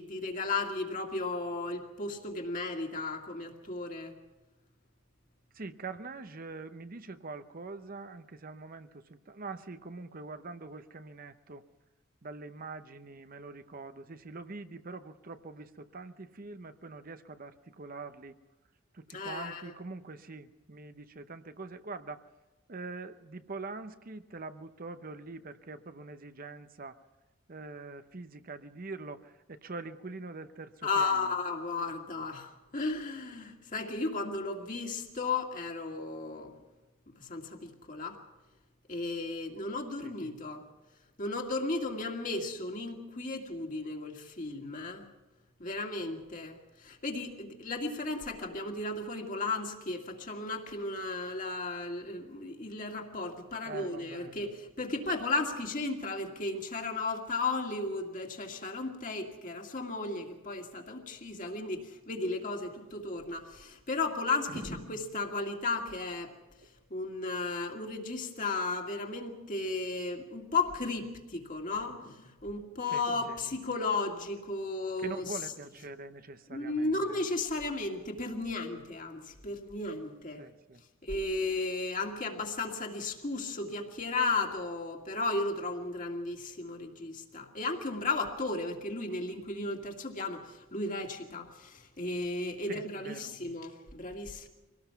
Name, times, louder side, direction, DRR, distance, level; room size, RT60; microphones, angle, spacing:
voice 1, 0.0-4.1 19.1-19.6 30.8-36.5 37.2-38.2 38.9-40.6 41.2-45.1 45.6-66.3 66.9-75.3 76.5-80.4 81.0-94.5, left 3 dB, 40° left, 3 dB, 2.3 m, -34 dB
voice 2, 5.5-11.7 12.2-18.4 18.9-22.2 22.7-27.0 27.5-31.3 40.0-40.1 53.6-54.3 64.5-64.7 66.6-66.7 71.9-72.0 72.9-73.4 75.0-77.2 80.4-80.8 92.6-93.4, right 3 dB, 45° right, 10 dB, 0.8 m, -44 dB
24.5 x 18.0 x 5.8 m, 1.1 s
head